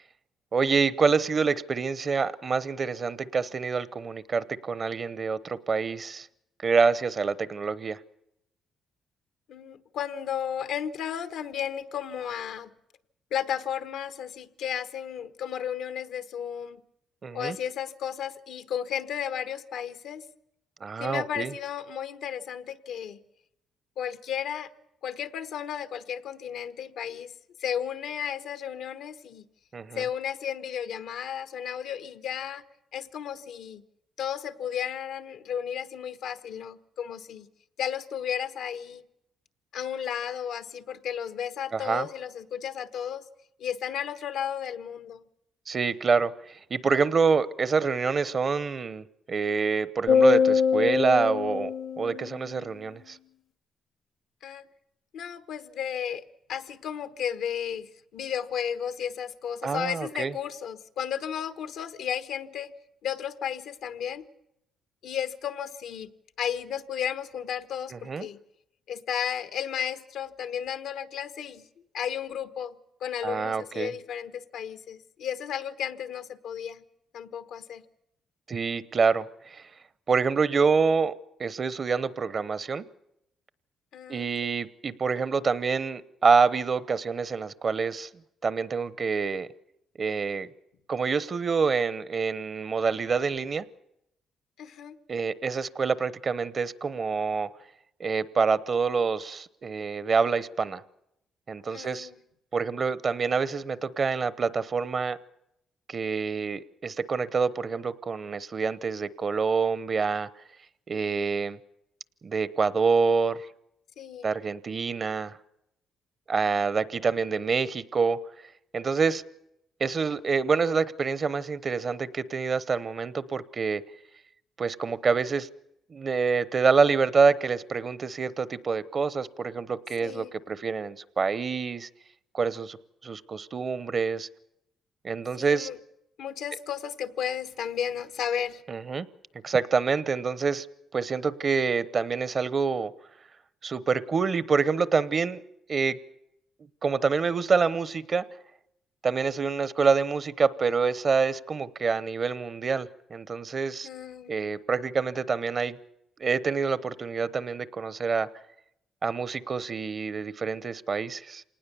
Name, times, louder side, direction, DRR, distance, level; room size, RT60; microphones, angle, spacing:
voice 1, 0.5-6.3 6.6-8.0 17.2-17.6 20.8-21.5 29.7-30.0 41.7-42.1 45.7-53.2 59.6-60.3 67.9-68.3 73.2-73.9 78.5-79.7 80.1-81.1 81.4-82.8 84.1-88.1 88.4-89.5 90.0-90.5 90.9-93.7 95.1-97.5 98.0-100.8 101.5-102.1 102.5-105.2 105.9-110.3 110.9-111.6 112.2-113.4 114.2-115.4 116.3-118.2 118.7-119.2 119.8-123.8 124.6-125.5 125.9-131.9 132.3-132.8 133.0-134.3 135.0-135.7 138.7-139.1 139.4-140.7 140.9-142.9 143.6-145.4 145.7-146.0 146.8-148.2 149.0-153.9 154.3-155.8 156.2-158.3 159.0-161.4, right 5 dB, 40° right, 17 dB, 0.9 m, -26 dB
voice 2, 9.5-12.7 13.3-16.8 17.3-20.3 21.0-23.2 24.0-24.7 25.0-27.3 27.6-29.4 29.9-32.6 32.9-33.8 34.2-37.5 37.8-39.0 39.7-43.2 43.6-45.2 54.4-54.6 55.1-62.7 63.0-64.3 65.0-66.1 66.4-68.4 68.9-71.7 71.9-76.8 77.1-77.8 83.9-84.5 94.6-95.0 101.7-102.1 114.0-114.3 130.0-130.3 135.4-135.8 136.2-138.6 153.8-154.4, left 8 dB, 80° left, 11 dB, 1.2 m, -33 dB
sound 1, 50.1-52.6, left 6 dB, 55° left, 0.9 m, -23 dB
26.0 x 19.0 x 6.9 m, 0.81 s
cardioid pair, 90°, 0 cm